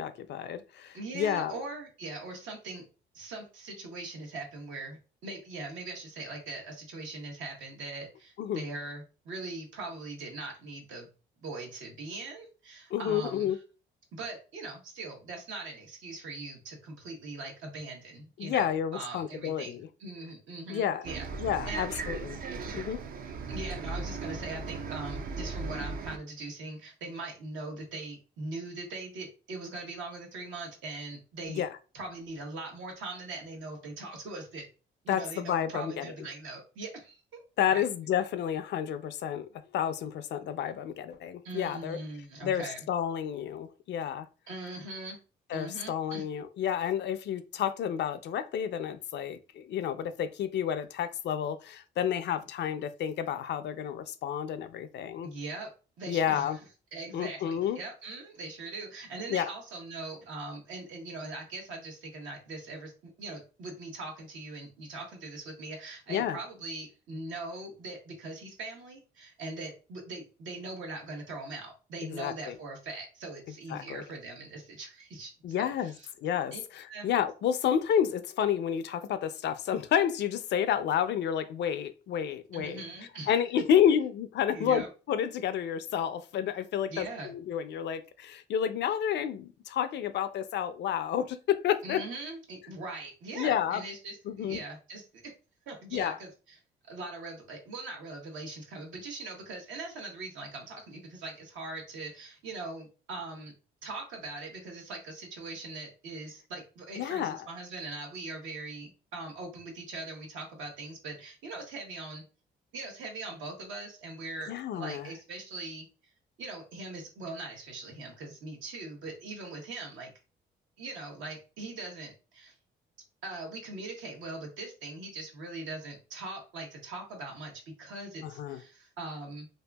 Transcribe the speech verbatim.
occupied. Yeah, Yeah. or yeah, or something some situation has happened where maybe yeah, maybe I should say it like that. A situation has happened that Mhm. they're really probably did not need the boy to be in. Mhm, Um, mhm. but, you know, still, that's not an excuse for you to completely, like, abandon, you Yeah, know, your um, everything. responsibility. Mhm, mhm, Yeah, yeah, yeah, and I think absolutely. Mhm. yeah, no, I was just gonna say, I think, um, just from what I'm kinda deducing, they might know that they knew that they did it was gonna be longer than three months, and they Yeah. probably need a lot more time than that, and they know if they talk to us that, you know, That's they the know we're vibe I'm probably gonna be getting. like, "No." Yeah. That Right. is definitely a hundred percent, a thousand percent the vibe I'm getting. Yeah, they're Mm, they're okay. stalling you. Yeah. Mhm. They're Mhm. stalling you. Yeah, and if you talk to them about it directly, then it's like, you know, but if they keep you at a text level, then they have time to think about how they're gonna respond and everything. Yep, they sure do. Yeah. Exactly. Mhm. Yep, mhm, they sure do. And then they Yeah. also know, um, and and, you know, and I guess I just think of not this ever s you know, with me talking to you and you talking through this with me, they Yeah. probably know that because he's family and that w they they know we're not gonna throw him out. They know that Exactly. for a fact, so it's easier Exactly. for them in this situation. So, Yes, yes. yeah. Yeah, well, sometimes it's funny when you talk about this stuff, sometimes you just say it out loud and you're like, "Wait, wait, wait," Mhm. and you you kind of, like, Yep. put it together yourself, and I feel like that's what Yeah. you're doing. You're like you're like, "Now that I'm talking about this out loud" Mhm. E right. Yeah, Yeah. and it's just Mhm. yeah, just yeah, Yeah. 'cause a lot of revela well, not revelations coming, but just, you know, because and that's another reason, like, I'm talking to you because, like, it's hard to, you know, um, talk about it because it's like a situation that is like, eh, for instance, Yeah. my husband and I, we are very, um, open with each other, and we talk about things, but, you know, it's heavy on you know, it's heavy on both of us, and we're, like, Yeah. especially, you know, him is well, not especially him, 'cause me too, but even with him, like, you know, like, he doesn't uh, we communicate well, but this thing, he just really doesn't talk like to talk about much because it's, Uh-huh. um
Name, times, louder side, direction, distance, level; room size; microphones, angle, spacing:
voice 1, 0.0-1.5 8.4-8.6 12.9-13.6 18.4-19.9 20.7-21.1 21.4-22.4 22.7-23.0 31.6-31.7 35.1-36.1 37.6-39.5 39.7-42.0 42.4-44.3 45.5-55.3 56.1-56.6 57.1-57.8 59.3-59.5 66.1-66.4 72.1-72.5 73.7-74.0 75.4-75.9 76.2-82.8 83.3-92.0 93.4-93.8 94.3-94.6 95.9-96.2 107.0-107.4 114.5-115.1 128.2-128.6, left 9 dB, 60° left, 0.4 m, -30 dB
voice 2, 0.9-2.8 3.1-11.1 11.4-13.6 14.1-21.3 21.6-21.9 23.5-31.6 31.9-34.7 35.0-37.4 37.7-37.8 41.4-42.9 44.5-45.2 45.5-46.2 55.2-55.7 56.0-56.7 56.9-62.9 63.2-76.1 76.5-76.6 76.9-77.1 82.5-83.3 84.5-84.9 86.9-87.3 91.8-95.3 95.7-96.6 96.9-103.5 103.8-112.2 112.7-115.9 116.4-120.1 120.8-122.5 123.2-129.5, right 2 dB, 80° right, 1.0 m, -41 dB
Bus, 21.0-26.2, right 4 dB, 45° right, 0.4 m, -37 dB
2.7 x 2.5 x 2.2 m
cardioid pair, 90°, 20 cm